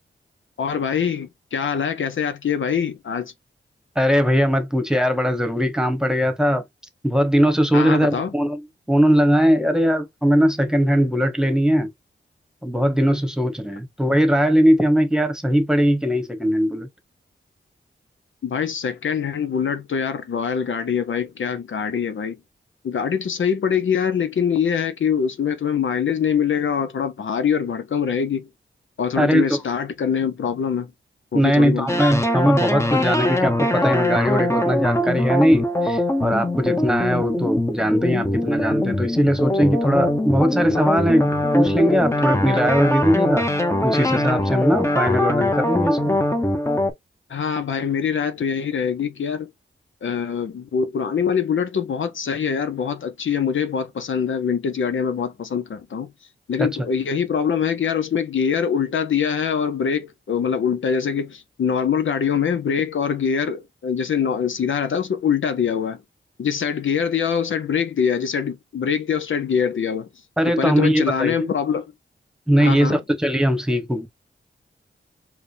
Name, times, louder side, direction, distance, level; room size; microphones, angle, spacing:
voice 1, 0.6-3.3 7.7-8.3 18.4-22.4 22.8-28.5 29.0-30.9 31.3-31.9 47.3-49.5 50.0-56.1 56.5-66.0 66.4-70.1 70.5-71.9 72.6-73.0, left 7 dB, 75° left, 0.7 m, -24 dB
voice 2, 3.9-6.6 7.0-8.6 8.9-11.9 12.6-16.9 29.2-29.5 31.3-43.4 43.8-46.2 56.6-56.7 70.4-71.3 72.5-74.1, equal, 5° right, 1.3 m, -20 dB
sound 1, 31.9-46.9, left 1 dB, 15° left, 0.9 m, -22 dB
4.7 x 2.3 x 3.4 m
cardioid pair, 55°, 20 cm